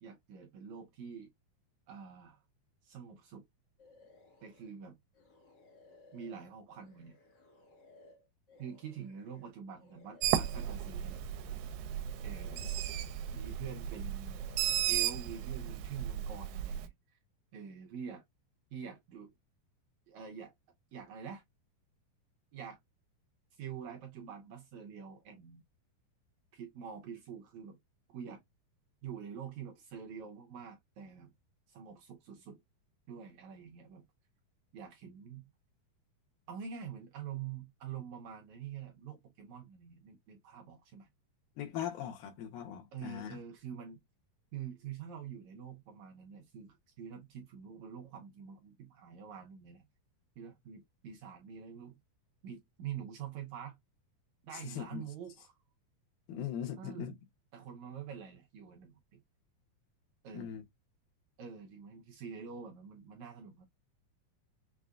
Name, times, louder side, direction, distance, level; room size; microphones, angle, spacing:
voice 1, 0.0-1.3 1.9-2.4 2.8-3.5 4.4-5.0 6.1-7.2 8.6-11.2 12.2-12.6 13.3-14.4 14.9-16.9 17.5-18.2 18.7-19.3 20.1-20.5 20.9-21.4 22.5-22.8 23.5-25.6 26.5-27.8 28.1-28.4 29.0-31.3 31.7-32.6 33.1-34.1 34.7-35.5 36.5-41.1 42.9-44.0 44.5-49.8 50.4-52.0 52.4-53.8 54.4-55.5 56.8-57.1 57.5-59.2 60.2-60.6 61.4-63.6, right 8 dB, 70° right, 1.9 m, -46 dB
sound 1, 3.8-4.7 5.1-11.8 12.0-14.0 14.3-15.7, left 2 dB, 55° left, 1.1 m, -60 dB
Bird, 10.2-16.9, right 10 dB, 85° right, 2.3 m, -35 dB
voice 2, 41.6-43.4 54.5-55.1 56.3-57.1 60.3-60.6, left 9 dB, 85° left, 2.9 m, -40 dB
6.4 x 2.5 x 2.2 m
omnidirectional pair, 4.1 m